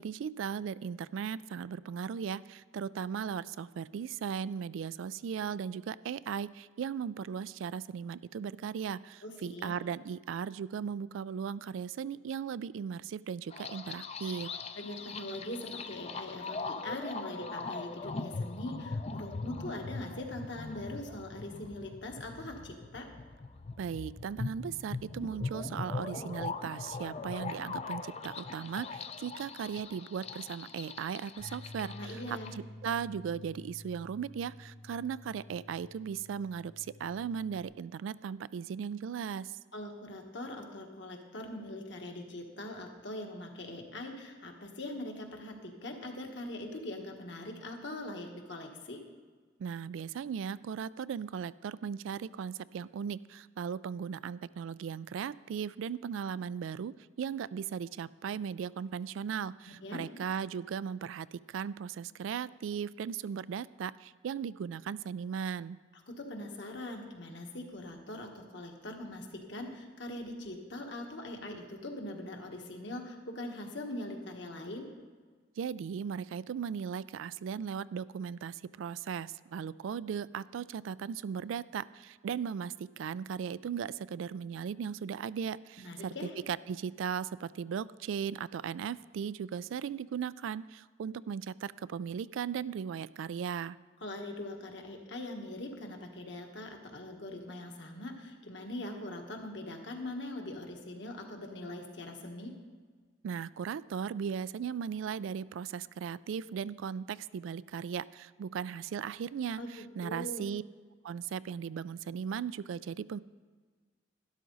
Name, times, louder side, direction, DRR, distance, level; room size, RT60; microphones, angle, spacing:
voice 1, 0.0-14.5 23.8-32.4 32.8-39.6 49.6-65.8 75.6-86.1 86.5-93.8 103.2-110.6 111.0-113.2, right 7 dB, 75° right, 18 dB, 0.3 m, -37 dB
voice 2, 9.2-9.7 14.7-23.1 31.9-32.5 39.7-49.0 59.6-60.0 66.1-74.9 85.8-86.3 94.0-102.5 109.6-109.7 110.0-110.5, left 1 dB, 60° left, 2 dB, 1.5 m, -42 dB
sound 1, 13.5-32.6, left 3 dB, 30° left, 0.5 m, -41 dB
Bass guitar, 31.4-37.6, left 1 dB, 90° left, 1.5 m, -50 dB
12.5 x 11.5 x 4.0 m, 1.5 s
head